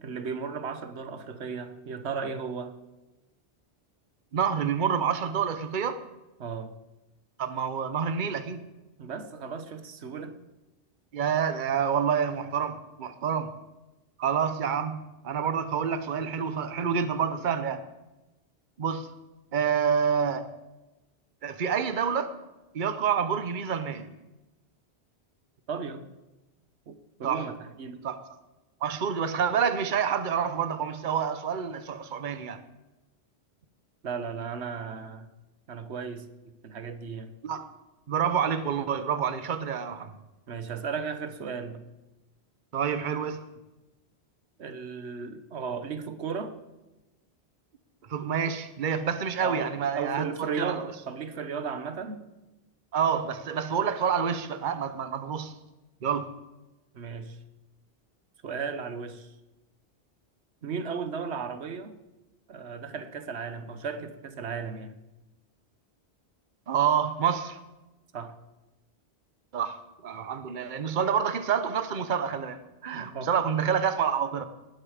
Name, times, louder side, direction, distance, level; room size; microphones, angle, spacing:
voice 1, 0.0-2.8 6.4-6.8 9.0-10.4 25.7-26.1 26.9-28.1 34.0-35.3 35.7-36.3 36.6-37.3 40.5-41.8 44.6-46.6 49.4-52.2 56.9-57.4 58.4-59.3 60.6-61.9 62.5-64.9 68.1-68.4 72.9-73.3, right 5 dB, 85° right, 1.3 m, -35 dB
voice 2, 4.3-6.0 7.4-8.6 11.1-13.5 14.2-17.8 18.8-19.1 19.5-20.5 21.4-22.3 22.7-24.1 27.2-27.5 28.0-28.2 28.8-32.6 37.4-37.6 38.1-40.1 42.7-43.4 48.1-50.8 52.9-55.5 56.0-56.3 66.7-67.6 69.5-74.5, right 7 dB, 50° right, 1.0 m, -28 dB
18.5 x 10.5 x 5.0 m
omnidirectional pair, 1.1 m